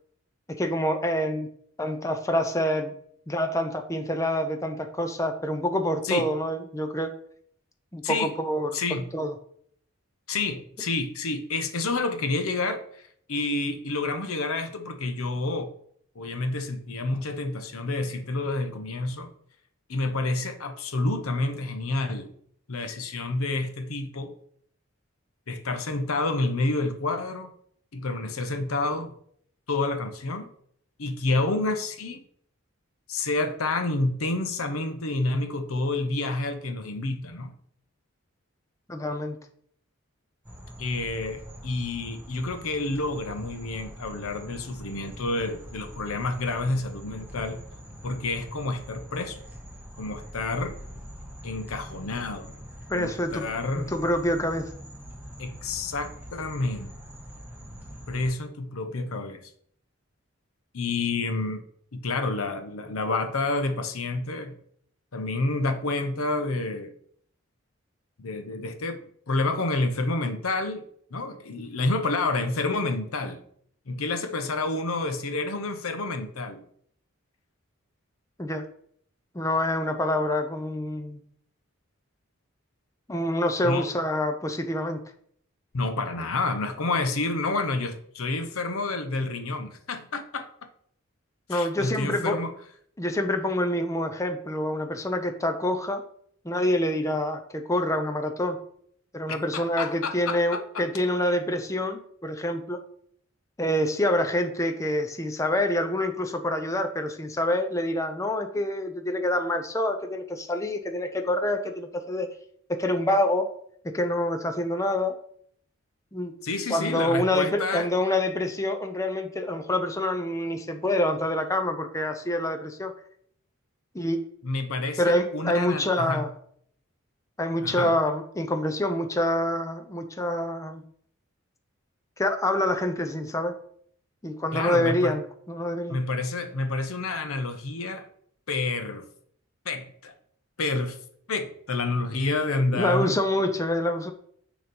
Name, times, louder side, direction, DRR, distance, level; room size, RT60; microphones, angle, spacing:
voice 1, 0.6-1.5 1.8-2.9 3.3-7.1 7.9-8.7 9.1-9.3 38.9-39.4 52.9-53.5 53.7-54.7 78.4-78.7 79.3-81.2 83.1-85.0 91.5-92.4 93.0-96.0 96.4-98.6 99.1-102.8 103.6-112.3 112.8-113.5 113.8-115.1 116.1-116.3 116.7-122.9 123.9-124.2 125.0-126.3 127.4-130.8 132.2-133.6 134.2-136.0 142.7-144.1, left 1 dB, 15° left, 6 dB, 0.5 m, -26 dB
voice 2, 8.7-9.1 10.3-13.0 13.3-15.7 16.2-19.3 19.9-22.3 22.7-24.3 25.5-27.5 27.9-29.1 29.7-30.5 31.0-32.2 33.1-37.5 40.8-47.6 48.0-49.4 50.0-50.8 51.4-52.5 52.9-53.9 55.4-56.9 58.1-59.5 60.7-61.6 61.9-64.5 65.1-66.9 68.2-69.0 69.3-73.4 73.9-76.6 83.6-83.9 85.7-90.5 91.5-92.5 99.5-100.8 116.4-117.9 124.4-126.2 127.6-127.9 134.5-135.2 135.9-138.1 138.5-139.1 139.6-140.1 140.6-141.0 141.3-143.2, left 2 dB, 90° left, 8 dB, 0.8 m, -29 dB
sound 1, 40.4-58.3, equal, 10° right, 0.9 m, -43 dB
6.6 x 3.0 x 5.2 m, 0.64 s
head